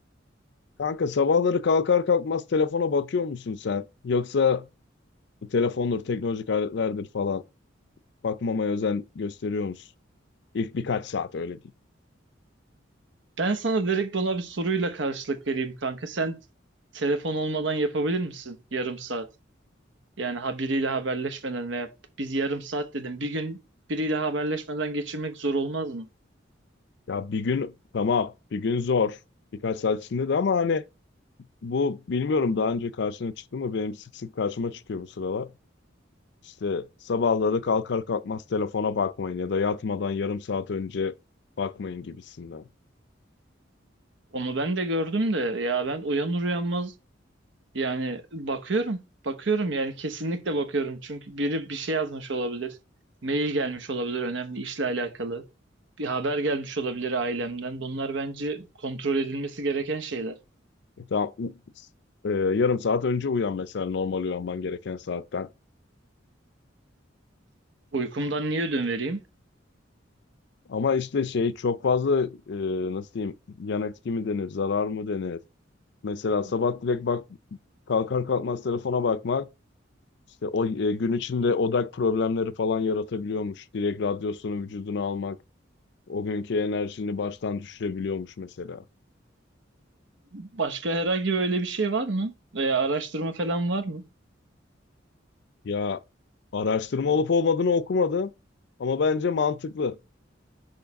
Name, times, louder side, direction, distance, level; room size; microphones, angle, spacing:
voice 1, 0.8-4.7 5.4-7.4 8.2-9.8 10.5-11.6 27.1-29.2 29.5-30.8 31.6-35.5 36.6-41.1 41.6-42.6 61.0-61.5 62.2-65.5 70.7-75.4 76.0-77.2 77.9-79.5 80.4-85.4 86.1-88.8 95.6-96.0 96.5-98.3 98.8-100.0, left 5 dB, 60° left, 0.5 m, -27 dB
voice 2, 13.4-16.4 16.9-19.3 20.2-21.9 22.2-23.6 23.9-26.1 44.3-46.9 47.7-52.8 53.2-55.4 56.0-60.4 67.9-69.2 90.3-94.0, right 2 dB, 70° right, 1.0 m, -28 dB
6.3 x 3.2 x 5.9 m
head